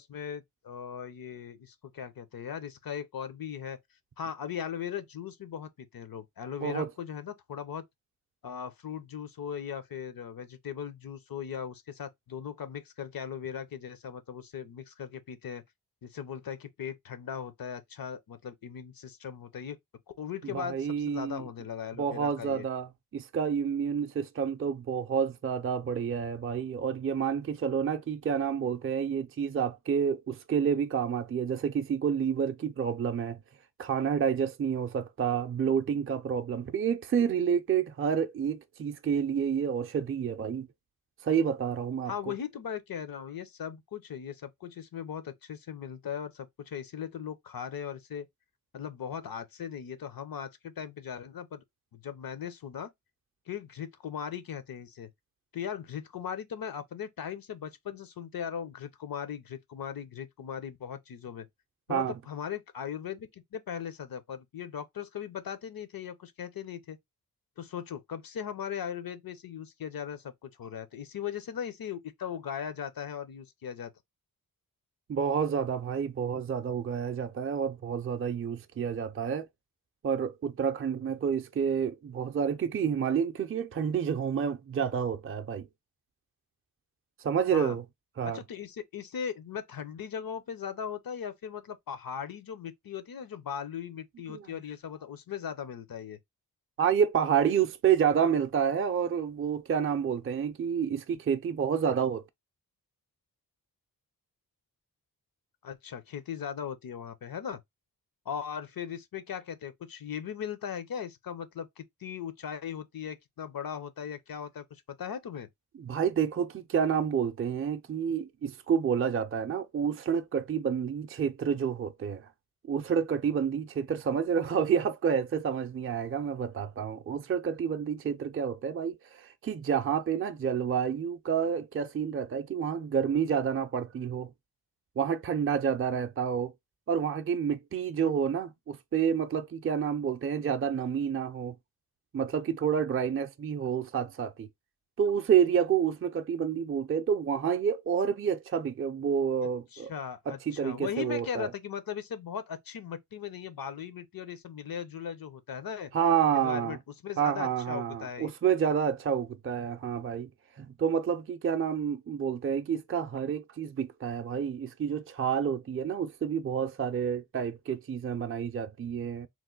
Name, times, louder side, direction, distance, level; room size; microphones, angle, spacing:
voice 1, 0.0-3.8 4.2-7.8 8.4-15.6 16.0-19.8 20.2-22.6 42.1-48.3 48.7-51.6 51.9-52.9 53.5-55.1 55.5-61.5 61.9-67.0 67.6-73.9 87.5-87.8 88.3-96.2 105.6-107.6 108.3-115.5 149.7-155.9 156.3-158.3, left 8 dB, 70° left, 0.6 m, -38 dB
voice 2, 20.4-21.5 22.0-33.4 33.8-40.7 41.2-42.1 61.9-62.1 75.1-79.5 80.0-85.7 87.2-87.8 88.2-88.4 94.3-94.6 96.8-102.2 115.8-122.3 122.7-134.3 135.0-136.5 136.9-141.6 142.1-144.5 145.0-149.9 150.3-151.5 155.9-156.8 157.2-160.3 160.6-169.3, right 7 dB, 40° right, 0.4 m, -29 dB
3.0 x 2.1 x 3.7 m
cardioid pair, 45°, 36 cm